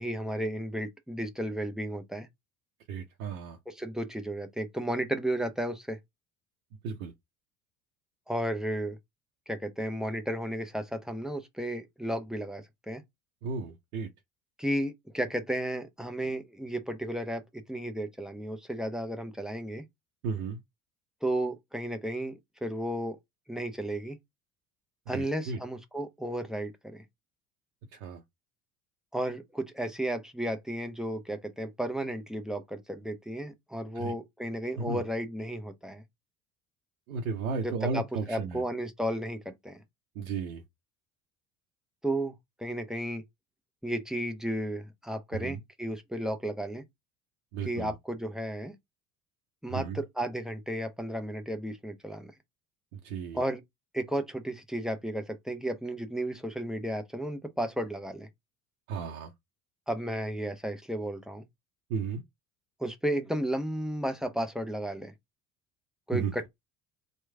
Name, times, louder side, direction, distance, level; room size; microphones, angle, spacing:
voice 1, 0.0-2.3 3.7-6.0 8.3-9.0 9.5-13.0 14.6-19.8 21.2-23.2 23.5-24.2 25.1-27.0 29.1-36.0 37.6-39.8 42.0-43.2 43.8-46.8 47.6-48.7 49.6-52.3 53.3-53.6 53.9-58.3 59.9-61.5 62.8-65.1 66.1-66.5, right 1 dB, ahead, 0.6 m, -33 dB
voice 2, 2.9-3.6 6.8-7.1 13.4-14.1 20.2-20.6 25.1-25.6 27.9-28.2 34.0-34.1 34.8-35.0 37.1-38.6 40.2-40.6 45.3-45.6 47.5-47.9 49.7-50.0 52.9-53.4 58.9-59.3 61.9-62.2 66.1-66.5, right 5 dB, 65° right, 0.8 m, -34 dB
3.0 x 2.4 x 3.3 m
figure-of-eight pair, 60°, 43 cm